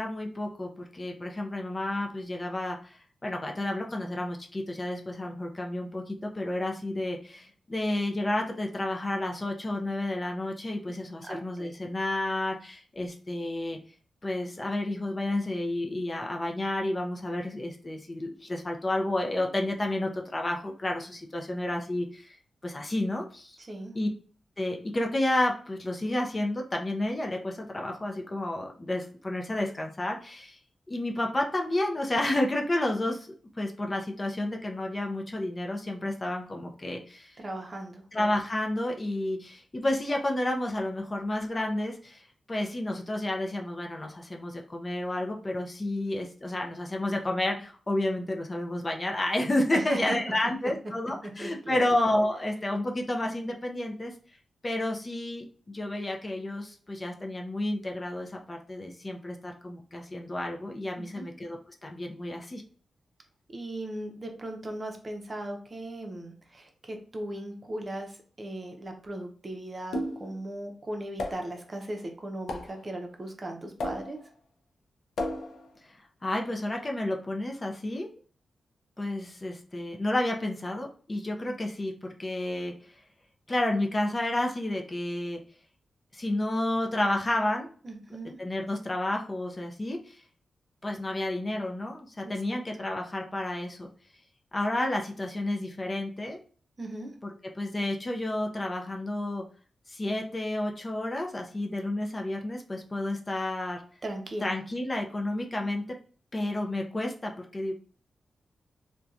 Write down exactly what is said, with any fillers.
muy poco, porque, por ejemplo, mi mamá, pues, llegaba, bueno, cua te hablo cuando éramos chiquitos, ya después a lo mejor cambió un poquito, pero era así de de llegar de trabajar a las ocho o nueve de la noche y, pues, eso, Ah, hacernos de okey. cenar, este, pues: "A ver, hijos, váyanse y y a a bañar, y vamos a ver, este, si les faltó algo", eh, o tenía también otro trabajo, claro, su situación era así, pues, así, ¿no? Sí. Y, eh, y creo que ella, pues, lo sigue haciendo, también a ella le cuesta trabajo así como des ponerse a descansar. Y mi papá también, o sea, creo que los dos, pues, por la situación de que no había mucho dinero, siempre estaban como que Trabajando. trabajando y y, pues sí, ya cuando éramos a lo mejor más grandes, pues sí, nosotros ya decíamos: "Bueno, nos hacemos de comer o algo", pero sí, es o sea, nos hacemos de comer, obviamente nos sabemos bañar, ay, ya de grandes, todo, Claro. pero, este, un poquito más independientes, pero sí, yo veía que ellos, pues, ya tenían muy integrado esa parte de siempre estar como que haciendo algo, y a mí se Ujú. me quedó, pues, también muy así. Y, mm, de pronto, ¿no has pensado que, mm, que tú vinculas, eh, la productividad como con evitar la escasez económica, que era lo que buscaban tus padres? Ay, pues ahora que me lo pones así, pues, este, no lo había pensado, y yo creo que sí, porque, claro, en mi casa era así de que si no trabajaban, de Ujú. tener dos trabajos y así, pues no había dinero, ¿no? O sea, tenían que Exacto. trabajar para eso. Ahora la situación es diferente, Ujú. porque, pues, de hecho, yo trabajando siete, ocho horas, así de lunes a viernes, pues, puedo estar Tranquila. tranquila económicamente, pero me cuesta, porque di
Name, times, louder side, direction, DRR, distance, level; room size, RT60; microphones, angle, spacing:
voice 1, 0.0-13.8 14.2-22.4 22.6-23.6 23.9-24.1 24.6-30.6 30.9-37.4 38.1-54.1 54.6-62.6 76.2-78.1 79.0-81.9 82.2-82.7 83.5-85.4 86.1-87.7 88.4-90.2 90.8-93.9 94.5-96.4 97.2-99.4 99.9-103.8 104.4-105.8 106.3-107.7, left 1 dB, 30° left, 1 dB, 0.5 m, -31 dB
voice 2, 11.2-11.7 23.6-23.9 37.4-38.0 49.7-50.1 51.2-51.8 61.0-61.3 63.5-74.2 81.4-81.6 87.8-88.4 92.2-92.4 96.8-97.1 104.0-104.6 105.6-105.7, right 1 dB, 40° right, 3 dB, 0.6 m, -38 dB
sound 1, 69.9-70.4 71.2-71.6 72.5-72.9 73.8-74.3 75.2-75.7, left 1 dB, 90° left, 0.4 m, -34 dB
2.7 x 2.2 x 2.4 m, 0.42 s
cardioid pair, 60°, 0 cm